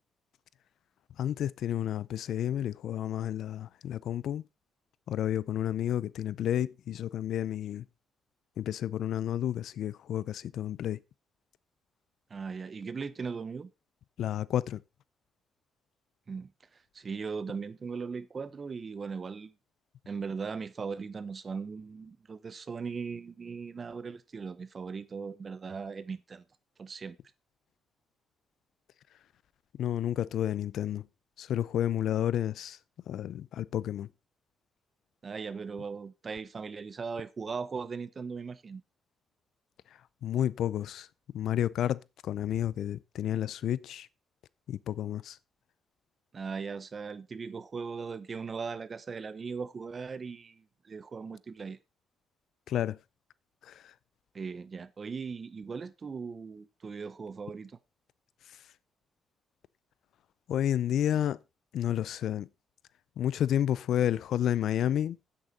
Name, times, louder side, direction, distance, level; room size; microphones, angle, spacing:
voice 1, 1.2-4.4 5.1-7.8 8.6-11.0 14.2-14.8 29.8-31.1 31.4-32.8 33.1-34.1 40.2-41.1 41.3-44.1 44.7-45.4 52.7-53.0 53.6-53.9 58.5-58.6 60.5-61.4 61.7-62.5 63.2-65.2, left 11 dB, 70° left, 0.5 m, -31 dB
voice 2, 12.3-13.7 16.3-16.5 16.9-19.5 20.1-26.4 26.8-27.2 35.2-38.8 46.3-51.8 54.3-57.8, right 5 dB, 40° right, 0.9 m, -38 dB
9.1 x 8.5 x 4.1 m
cardioid pair, 90°, 0 cm